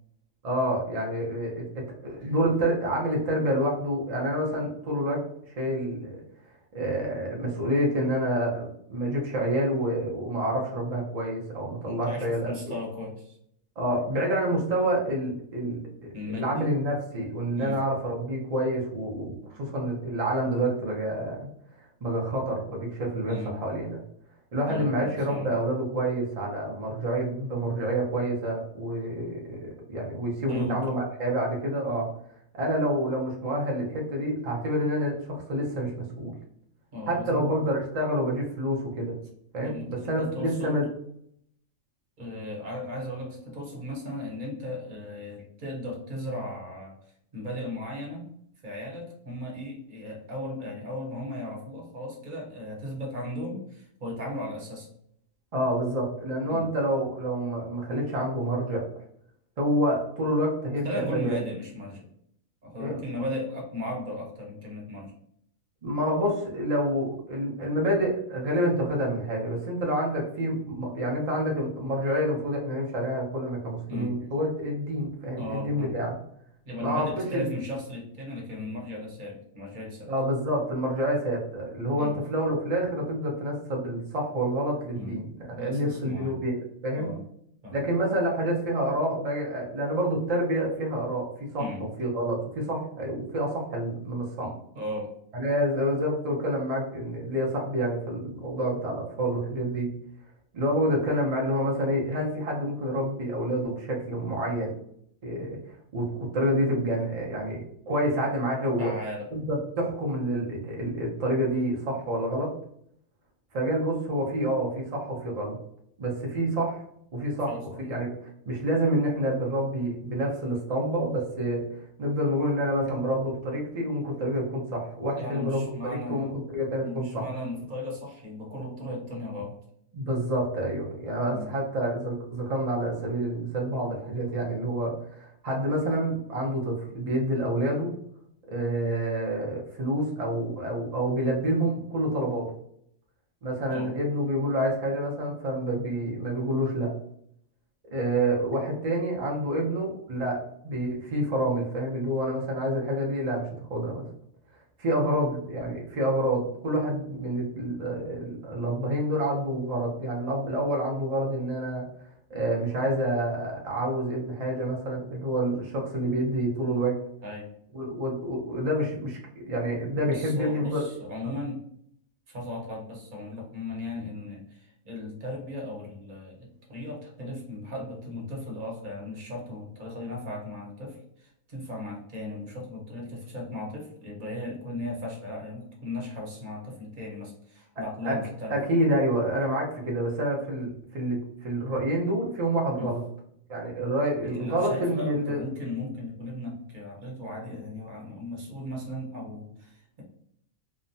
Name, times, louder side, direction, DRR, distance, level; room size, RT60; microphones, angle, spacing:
voice 1, 0.4-5.2 5.6-6.2 6.7-12.5 13.8-21.5 22.0-24.0 24.5-32.1 32.5-36.3 37.1-39.2 39.5-40.9 55.5-58.8 59.6-61.4 62.8-63.0 65.8-76.2 76.8-77.4 80.1-87.1 87.7-91.6 92.0-94.5 95.3-99.9 100.5-104.7 105.2-105.6 105.9-108.9 109.3-112.5 113.5-115.6 116.0-116.8 117.1-118.1 118.5-121.6 122.0-125.7 126.1-127.2 129.9-137.9 138.5-142.5 143.4-146.9 147.9-154.0 154.8-161.9 162.3-167.0 167.7-170.9 171.2-171.3 188.0-188.2 188.5-193.0 193.5-195.4, right 1 dB, 65° right, -2 dB, 0.3 m, -28 dB
voice 2, 11.8-13.4 16.1-16.7 17.5-17.8 23.3-23.6 24.7-25.6 30.5-30.8 36.9-37.4 39.6-40.8 42.2-46.9 47.3-48.3 48.6-54.9 56.5-56.7 60.8-62.1 62.6-65.1 73.9-74.2 75.4-75.9 76.6-80.1 82.0-82.2 84.9-85.2 85.5-86.4 86.9-87.2 87.6-87.8 91.6-91.8 94.4-95.1 108.8-109.3 117.5-117.7 125.2-126.3 126.8-129.5 131.3-131.5 143.7-143.9 167.2-167.5 170.0-171.6 172.3-188.6 192.8-192.9 194.2-200.0, left 1 dB, 45° right, -1 dB, 0.8 m, -36 dB
3.0 x 2.1 x 2.6 m, 0.70 s
omnidirectional pair, 1.4 m